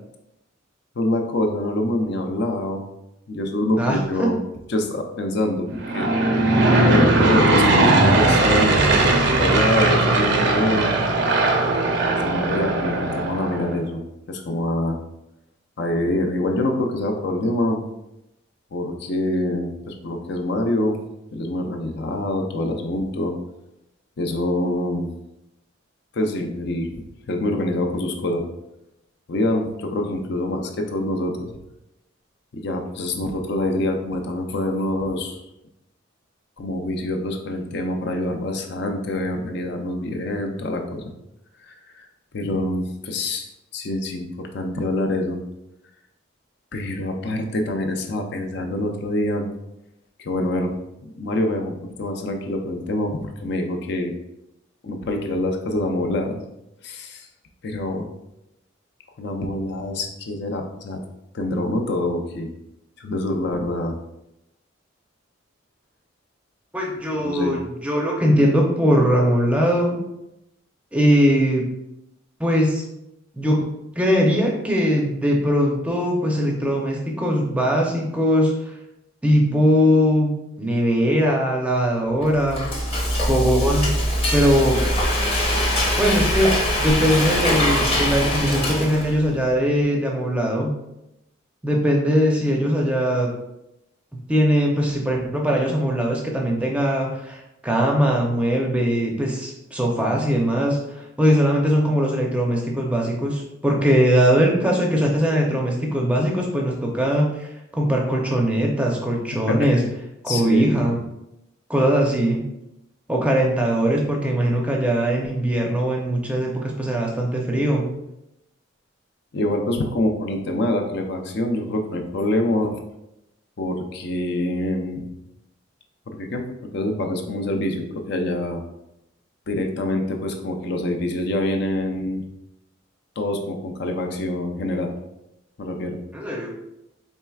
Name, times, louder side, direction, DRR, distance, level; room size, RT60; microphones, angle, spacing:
voice 1, 1.0-2.9 3.3-4.4 4.7-6.1 6.8-8.8 9.4-10.9 12.1-14.0 14.3-15.0 15.8-17.8 18.7-21.0 21.3-23.4 24.2-25.1 26.1-26.9 27.3-28.4 29.3-31.5 32.5-35.4 36.6-41.1 41.7-42.1 42.3-43.5 43.7-45.4 46.7-49.5 50.2-50.7 51.2-54.1 54.8-56.4 56.8-57.3 57.6-58.1 59.2-61.0 61.3-62.5 63.0-64.0 67.2-67.6 109.5-109.9 110.3-110.9 119.3-122.7 123.6-125.1 126.1-126.5 126.7-128.6 129.5-132.2 133.2-134.9 135.6-136.0, left 1 dB, 55° left, 3 dB, 0.5 m, -25 dB
voice 2, 3.8-4.3 66.7-70.0 70.9-71.7 72.4-72.8 73.3-78.5 79.2-82.7 83.3-83.9 84.3-84.8 86.0-90.8 91.6-93.3 94.1-100.8 101.2-109.8 110.2-111.0 111.7-112.4 113.1-117.9 136.1-136.5, equal, 5° right, -1 dB, 0.5 m, -20 dB
Aircraft / Engine, 5.7-13.7, right 2 dB, 60° right, 0.6 m, -18 dB
Frying (food), 82.2-89.3, equal, 30° left, 0.9 m, -22 dB
4.5 x 3.2 x 2.3 m, 0.86 s
head